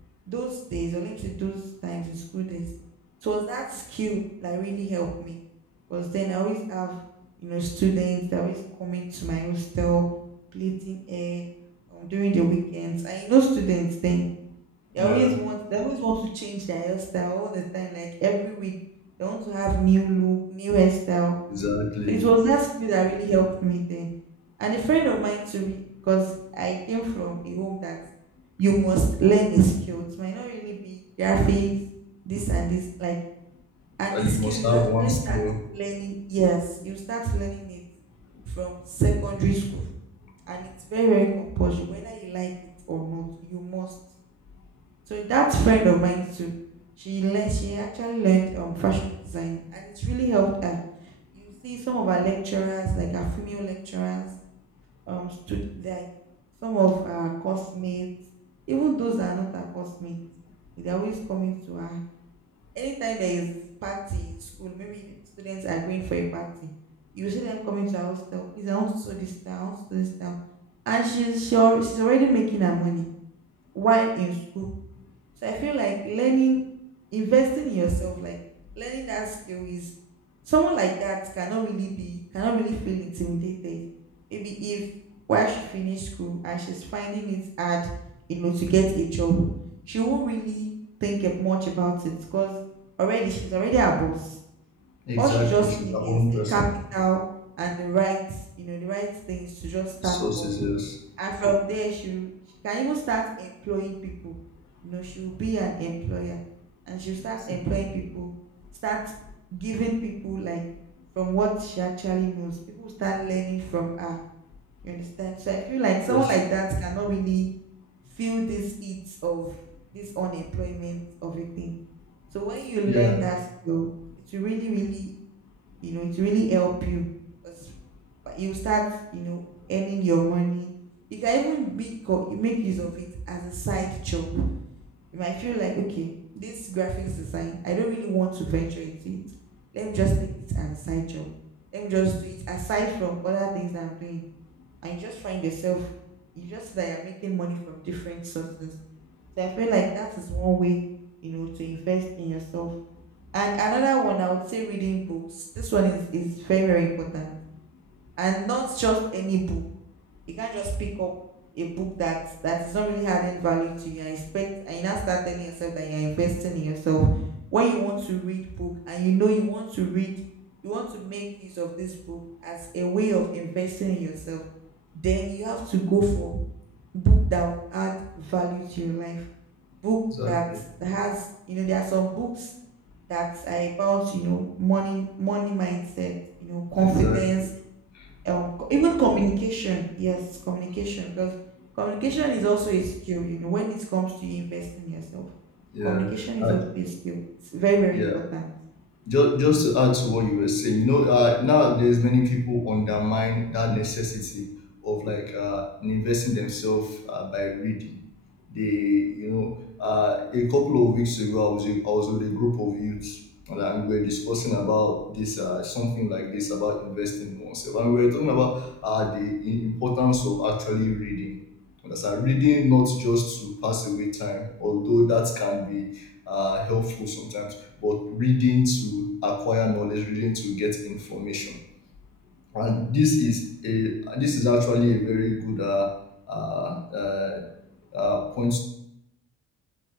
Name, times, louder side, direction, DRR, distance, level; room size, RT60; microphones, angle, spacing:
voice 1, 0.3-2.7 3.2-5.4 5.9-7.0 7.4-10.0 10.5-11.4 11.9-14.3 14.9-18.8 19.2-21.4 22.1-24.1 24.6-28.0 28.6-31.8 32.3-33.2 34.0-35.4 35.7-37.8 38.6-39.8 40.5-42.5 42.9-43.9 45.1-46.5 47.0-50.8 51.4-54.3 55.1-56.1 56.6-58.1 58.7-60.2 60.8-62.0 62.8-63.5 63.8-65.0 65.4-66.7 67.1-70.3 70.9-73.1 73.7-74.7 75.4-76.6 77.1-78.4 78.8-79.9 80.5-83.8 84.3-84.9 85.3-87.8 88.3-89.5 89.9-90.7 91.0-92.6 93.0-94.4 95.2-96.2 96.5-96.6 96.9-97.2 97.6-98.2 98.6-100.5 101.2-102.3 102.6-104.4 104.8-106.4 106.9-108.3 108.8-109.0 109.5-110.6 111.2-114.2 114.8-117.5 118.2-119.5 119.9-121.7 122.3-123.4 123.6-123.9 124.3-125.1 125.8-127.1 127.4-127.5 128.3-128.8 129.1-129.4 129.7-130.7 131.1-134.4 135.1-139.2 139.7-140.3 140.5-141.3 141.7-144.2 144.8-145.9 146.4-148.7 149.4-150.8 151.2-152.7 153.3-157.3 158.2-159.6 160.4-161.1 161.6-162.2 162.4-167.1 167.5-170.1 170.6-174.4 175.0-176.4 176.9-179.2 179.8-180.0 180.3-180.4 180.8-182.5 183.1-186.1 186.4-187.4 188.2-191.3 191.8-195.3 195.8-197.2 197.5-198.0 198.3-198.5, right 5 dB, 50° right, 1 dB, 0.4 m, -26 dB
voice 2, 15.0-15.3 21.5-22.2 34.1-35.6 95.1-96.5 100.0-101.0 107.1-107.6 116.1-116.4 122.8-123.2 180.1-180.3 186.8-187.2 187.9-188.1 195.7-196.1 196.4-196.6 197.9-198.2 199.1-204.4 204.8-208.0 208.5-209.5 209.8-213.2 213.5-221.4 221.8-231.6 232.5-235.9 236.3-237.4 237.9-238.6, left 3 dB, 65° left, 2 dB, 0.6 m, -24 dB
3.1 x 2.7 x 2.3 m, 0.78 s
cardioid pair, 90°, 30 cm